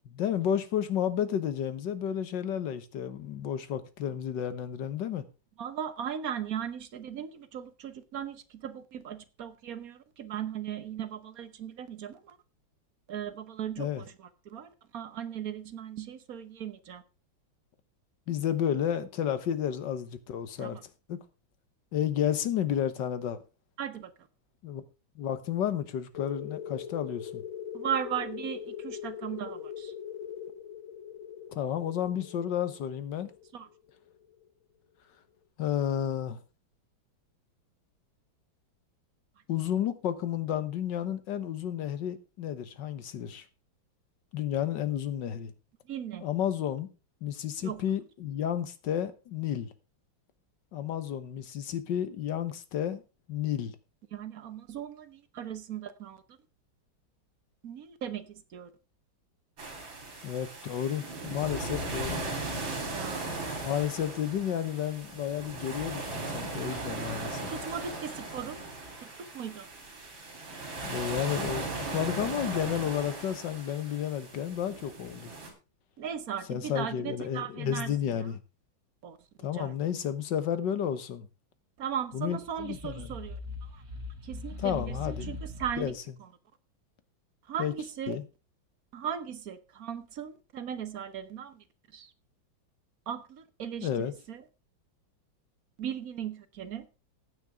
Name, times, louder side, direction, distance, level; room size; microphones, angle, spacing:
voice 1, 0.1-5.2 13.8-14.0 18.3-20.8 21.1-21.2 21.9-23.4 24.6-24.8 25.2-27.4 31.5-33.3 35.6-36.4 39.5-43.5 44.3-45.5 46.2-46.9 47.2-49.7 50.7-53.0 53.3-53.7 60.2-62.2 63.6-67.5 70.8-75.3 76.5-78.4 79.4-81.3 82.1-83.2 84.6-85.4 85.8-85.9 87.6-87.7 88.1-88.2 93.8-94.1, left 9 dB, 65° left, 1.7 m, -31 dB
voice 2, 5.6-12.4 13.1-17.0 20.6-20.8 23.8-24.1 27.7-29.9 33.5-33.7 45.9-46.3 47.6-47.8 54.1-56.2 57.6-58.7 62.8-63.3 67.5-68.6 69.2-69.7 76.0-78.2 79.0-79.2 79.5-79.7 81.8-83.4 83.7-83.8 84.2-85.9 87.5-88.2 88.9-91.6 91.9-92.1 93.1-94.4 95.8-96.9, right 9 dB, 50° right, 1.3 m, -37 dB
sound 1, 26.1-34.5, left 9 dB, 85° left, 1.9 m, -42 dB
sound 2, 59.6-75.5, right 2 dB, 75° right, 4.2 m, -37 dB
sound 3, 82.3-86.0, left 2 dB, 35° right, 1.9 m, -41 dB
15.0 x 9.0 x 3.6 m
omnidirectional pair, 2.1 m